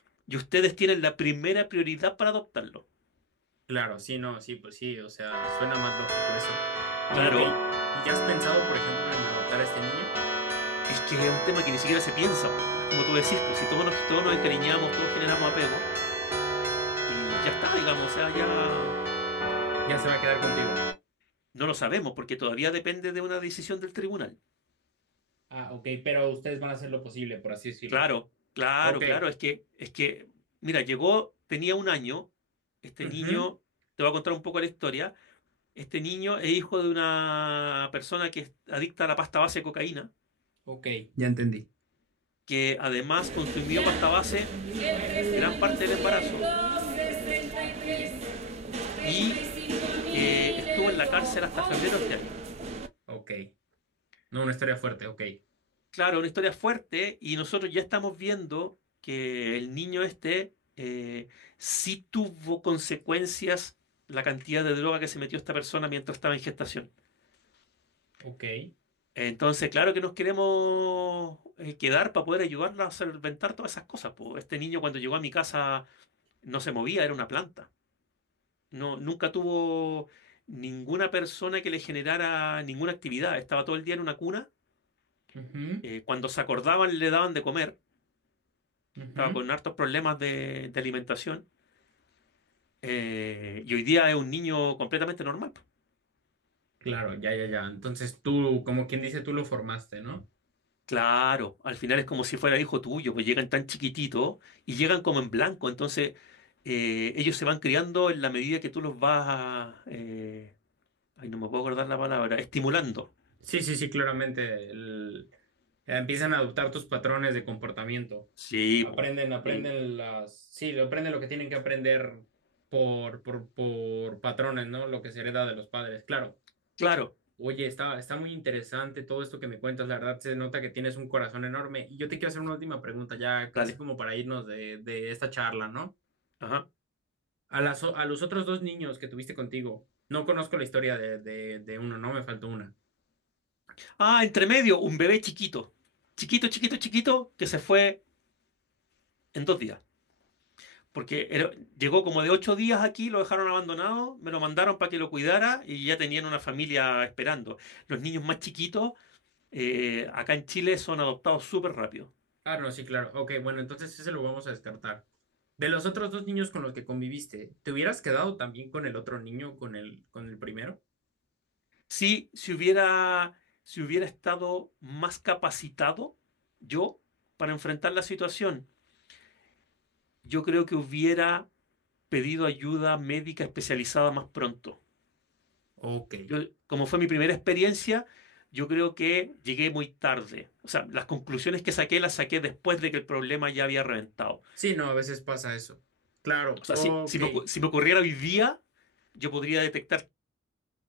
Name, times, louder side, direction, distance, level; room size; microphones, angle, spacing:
voice 1, 0.3-2.7 7.1-7.5 10.9-15.8 17.1-18.9 19.9-20.1 21.5-24.3 27.9-28.2 28.6-30.2 30.6-31.2 31.5-32.2 33.0-33.5 34.0-35.1 35.9-40.1 42.5-44.5 45.3-46.5 49.0-49.4 50.1-52.3 55.9-58.7 59.0-60.5 60.8-63.7 64.1-66.9 69.2-75.8 76.4-77.7 78.7-80.0 80.5-84.4 85.8-87.7 89.2-91.4 92.8-95.5 100.9-104.3 104.7-106.1 106.7-110.5 111.2-113.1 118.4-119.0 119.5-119.7 126.8-127.1 133.6-133.7 136.4-136.6 143.8-145.7 146.2-147.9 149.3-149.8 150.6-158.9 159.5-162.1 171.9-173.3 173.7-176.1 176.7-176.9 177.4-178.6 180.2-181.4 182.1-184.7 186.3-188.0 188.5-194.4 196.7-198.5 199.2-200.1, left 5 dB, 50° left, 0.5 m, -28 dB
voice 2, 3.7-6.6 7.1-7.5 7.9-10.1 19.9-20.8 25.5-28.0 28.8-29.2 33.0-33.5 40.7-41.6 47.9-48.1 53.1-53.5 54.3-55.4 68.2-68.7 85.3-85.9 89.0-89.4 96.8-100.2 113.5-115.3 115.9-118.2 118.8-122.2 122.7-126.3 127.4-135.9 137.5-139.8 140.1-142.7 162.5-165.0 165.6-170.8 185.8-186.3 194.6-195.7 196.2-197.4, right 4 dB, 65° right, 0.6 m, -32 dB
sound 1, 5.3-20.9, right 2 dB, 10° right, 0.7 m, -30 dB
sound 2, 43.2-52.9, right 4 dB, 30° right, 0.3 m, -31 dB
2.8 x 2.3 x 2.2 m
head